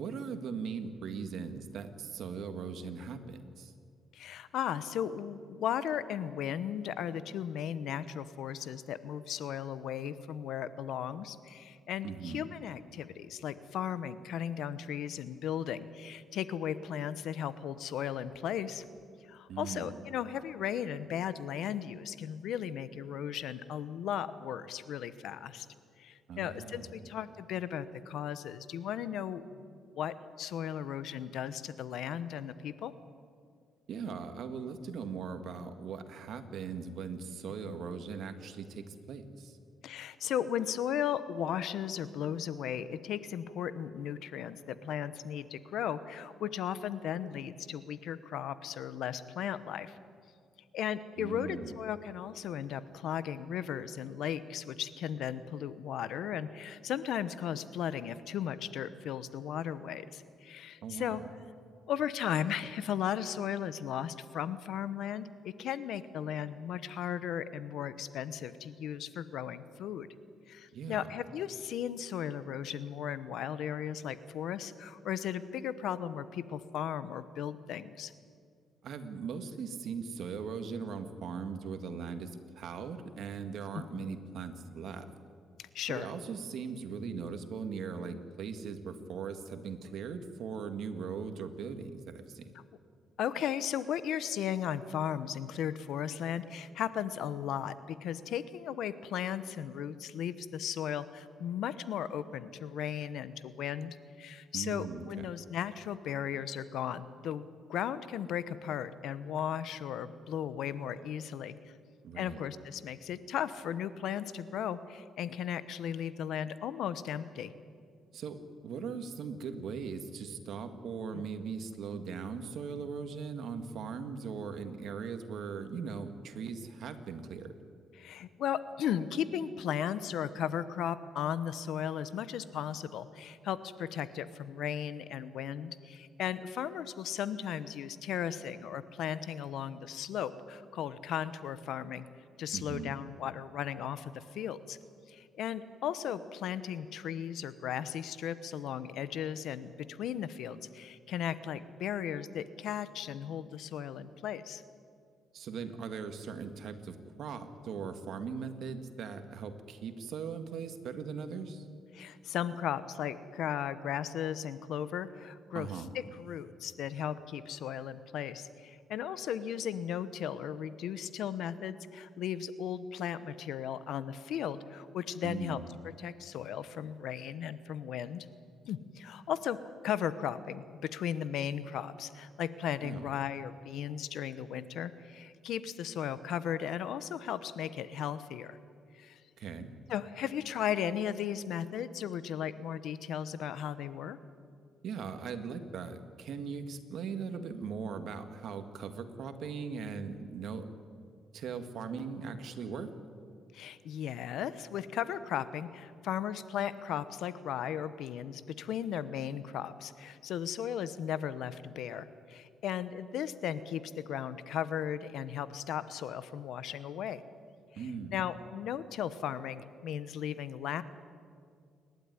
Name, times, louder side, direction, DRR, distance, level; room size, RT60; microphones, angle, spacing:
voice 1, 0.0-3.7 12.0-12.5 19.5-20.0 26.3-26.8 33.9-39.6 51.2-51.8 60.8-61.2 70.7-71.1 78.8-85.1 85.9-92.5 104.5-105.3 112.0-112.4 118.1-127.5 142.5-143.0 155.3-161.6 165.5-165.9 175.2-175.7 182.8-183.0 189.4-189.7 194.8-200.7 201.3-202.9 217.8-218.2, right 6 dB, 70° right, 8 dB, 2.0 m, -40 dB
voice 2, 4.1-18.8 19.2-25.7 26.0-32.9 37.7-37.8 39.8-50.0 50.7-61.2 61.9-70.1 70.5-78.1 83.9-84.1 85.6-86.1 93.2-111.6 112.1-117.5 121.1-121.2 128.0-142.1 142.4-144.8 145.1-154.6 161.9-165.8 166.1-178.3 178.6-179.6 179.8-188.6 189.0-189.2 189.9-194.2 203.5-217.2 217.7-217.9 218.1-220.8, left 9 dB, 80° left, 14 dB, 1.0 m, -36 dB
29.0 x 12.0 x 9.7 m, 2.2 s
cardioid pair, 90°, 0 cm